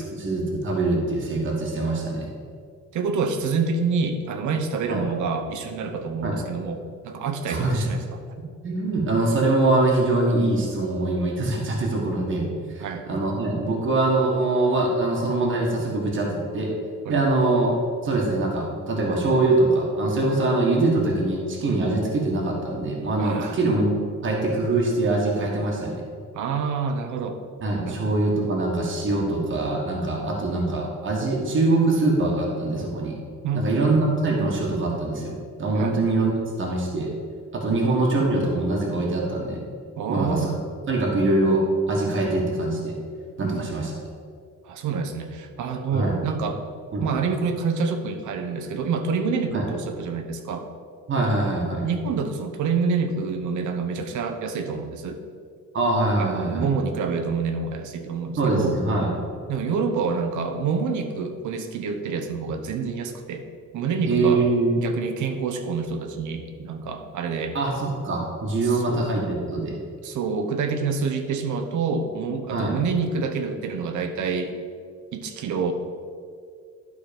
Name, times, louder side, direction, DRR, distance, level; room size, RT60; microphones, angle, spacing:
voice 1, 0.1-2.3 4.9-5.1 6.2-6.4 7.5-7.9 8.6-16.7 17.1-17.7 18.0-23.9 24.2-26.0 27.6-33.2 33.5-37.1 37.5-39.6 40.1-40.5 40.9-43.0 43.4-43.9 45.9-46.2 46.9-47.1 49.5-49.7 51.1-51.9 55.7-56.8 58.4-59.1 64.1-64.7 67.5-69.8 72.5-72.7, right 2 dB, 40° right, -2 dB, 1.4 m, -23 dB
voice 2, 2.9-8.2 12.8-13.0 17.0-17.2 23.2-23.6 26.3-27.4 27.9-28.1 31.3-31.5 33.4-33.9 35.7-36.0 37.7-38.0 40.0-40.6 43.4-43.7 44.6-46.6 47.0-50.7 51.8-55.2 56.2-58.8 59.5-63.4 63.7-64.4 64.8-67.6 68.6-69.1 70.0-74.5 75.1-75.7, right 5 dB, 85° right, 6 dB, 0.9 m, -27 dB
11.5 x 3.9 x 5.1 m, 2.2 s
cardioid pair, 150°, 29 cm